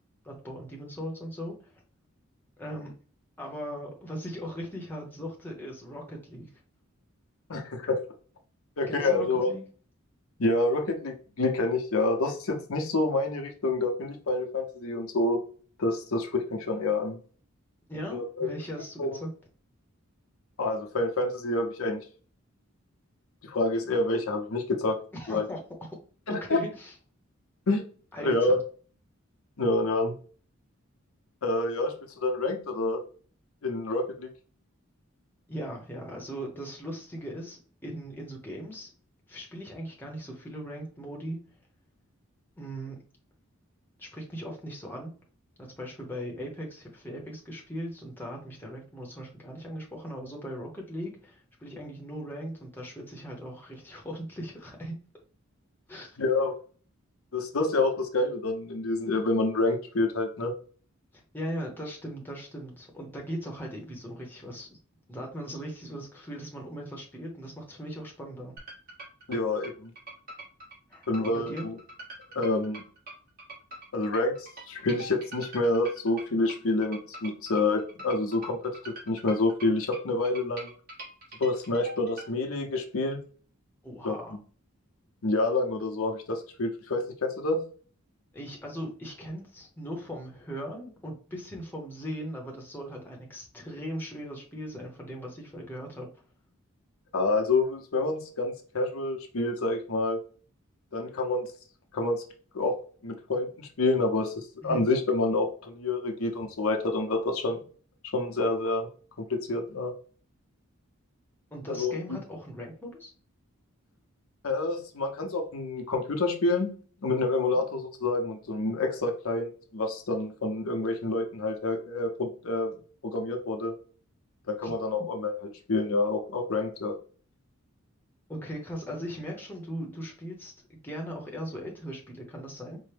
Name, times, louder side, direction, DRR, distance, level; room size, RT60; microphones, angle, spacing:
voice 1, 0.2-1.7 2.6-2.9 3.4-6.5 8.9-9.6 17.9-19.3 25.1-25.6 26.3-26.9 28.1-28.6 35.5-38.9 39.3-41.4 42.6-43.0 44.0-45.1 45.6-55.0 55.9-56.1 61.1-64.7 65.1-68.5 70.9-71.7 83.8-84.4 88.3-96.1 104.6-104.8 111.5-113.1 124.6-124.7 128.3-130.5 130.8-132.8, equal, 10° left, -1 dB, 0.8 m, -39 dB
voice 2, 7.5-8.0 8.8-9.5 10.4-15.4 15.8-17.2 18.1-18.5 19.0-19.2 20.6-22.0 23.5-25.0 25.3-25.4 26.3-26.6 27.7-27.8 28.2-28.6 29.6-30.1 31.4-31.9 32.2-33.0 33.6-34.3 56.2-56.6 57.3-60.5 69.3-69.9 71.1-71.8 72.3-72.8 73.9-80.7 81.4-83.2 84.0-84.2 85.2-87.6 97.1-100.2 100.9-101.5 101.9-102.2 102.5-102.8 103.0-107.6 108.1-108.9 109.2-109.9 111.7-111.9 114.4-116.7 117.0-122.7 123.0-123.7 124.5-125.3 125.7-126.9, left 2 dB, 80° left, 3 dB, 0.7 m, -28 dB
sound 1, 68.6-82.3, right 2 dB, 40° right, 1.1 m, -44 dB
4.3 x 2.1 x 3.3 m, 0.41 s
head